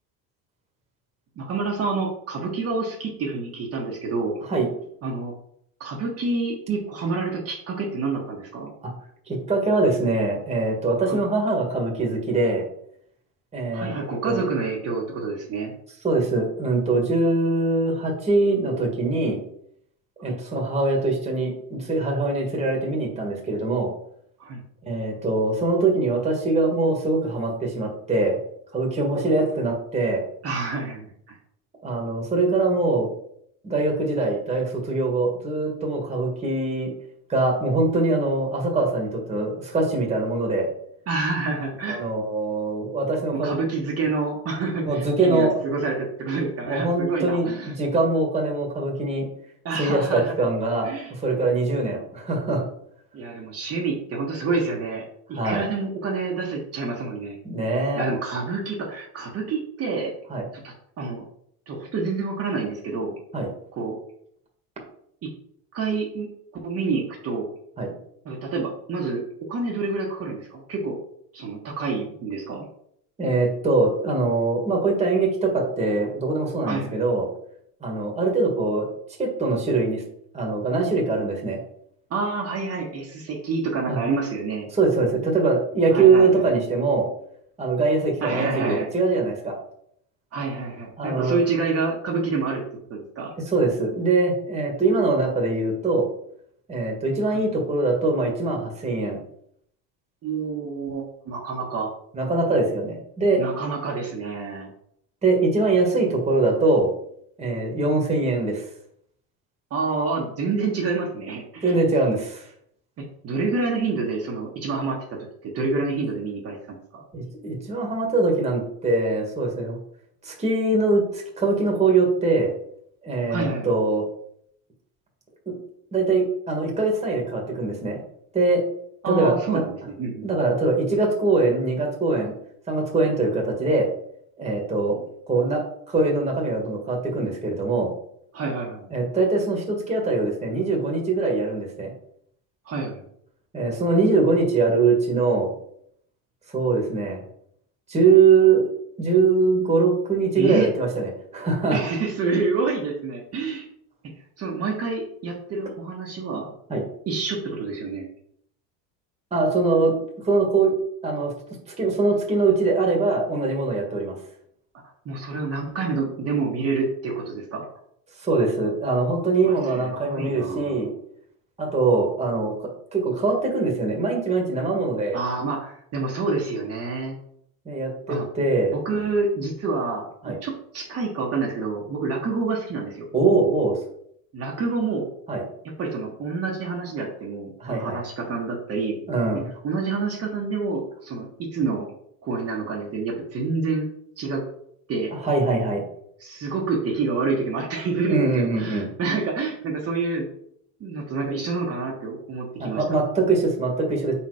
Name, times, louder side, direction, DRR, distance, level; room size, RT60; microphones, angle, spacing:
voice 1, 1.4-4.3 5.0-5.3 5.8-8.7 11.0-11.2 13.7-15.7 20.2-20.4 24.4-24.6 30.4-31.4 41.1-42.0 43.3-47.7 49.6-50.3 50.8-51.1 51.9-52.0 53.1-57.4 57.9-60.1 60.6-61.2 61.7-63.1 63.7-64.0 65.2-65.3 65.7-66.3 66.6-67.5 68.2-69.2 69.5-71.0 71.3-72.7 76.6-77.0 82.1-84.7 85.9-86.4 88.2-88.9 90.3-92.6 92.9-93.3 97.3-97.5 100.2-101.9 103.4-104.7 109.7-111.7 113.2-117.0 123.3-123.8 129.0-130.3 138.3-138.9 142.6-143.0 150.3-150.7 151.7-153.7 154.4-156.5 157.1-158.1 165.0-167.7 169.4-170.8 175.1-177.1 178.1-178.3 178.7-183.1 184.3-185.1 185.8-189.0 189.6-191.8 192.2-193.9 194.2-194.4 194.9-195.1 196.2-200.3 200.8-202.8, right 4 dB, 40° right, -3 dB, 1.4 m, -28 dB
voice 2, 9.3-12.7 13.5-13.9 14.2-14.4 16.0-19.4 20.2-23.9 24.8-28.4 28.7-30.2 31.8-33.1 33.6-36.9 37.3-40.7 41.9-43.5 44.9-45.6 46.6-49.2 49.8-52.7 55.4-55.6 57.4-58.1 60.3-60.4 63.3-63.5 67.8-67.9 73.2-77.3 77.8-78.9 79.2-80.0 80.3-81.6 83.9-84.0 84.8-87.1 87.6-89.6 91.0-91.4 93.5-96.1 96.7-99.2 102.1-103.4 105.2-106.9 107.4-108.6 111.6-112.5 117.1-119.8 120.2-122.5 123.0-124.0 125.5-125.6 125.9-128.0 128.3-128.6 129.1-129.6 130.2-132.3 132.7-133.9 134.4-135.6 135.9-137.9 138.9-141.9 143.5-145.5 146.5-147.2 147.9-148.7 149.0-151.8 156.7-156.8 159.3-159.9 160.2-160.8 161.0-161.3 161.8-164.2 168.2-170.9 171.6-172.5 172.9-175.2 177.7-178.7 180.2-180.4 183.1-183.8 185.3-185.4 187.6-188.0 189.1-189.5 195.2-195.8 198.1-198.9 202.6-204.1, right 3 dB, 15° right, -1 dB, 1.8 m, -22 dB
5.5 x 4.4 x 4.9 m, 0.68 s
cardioid pair, 140°, 37 cm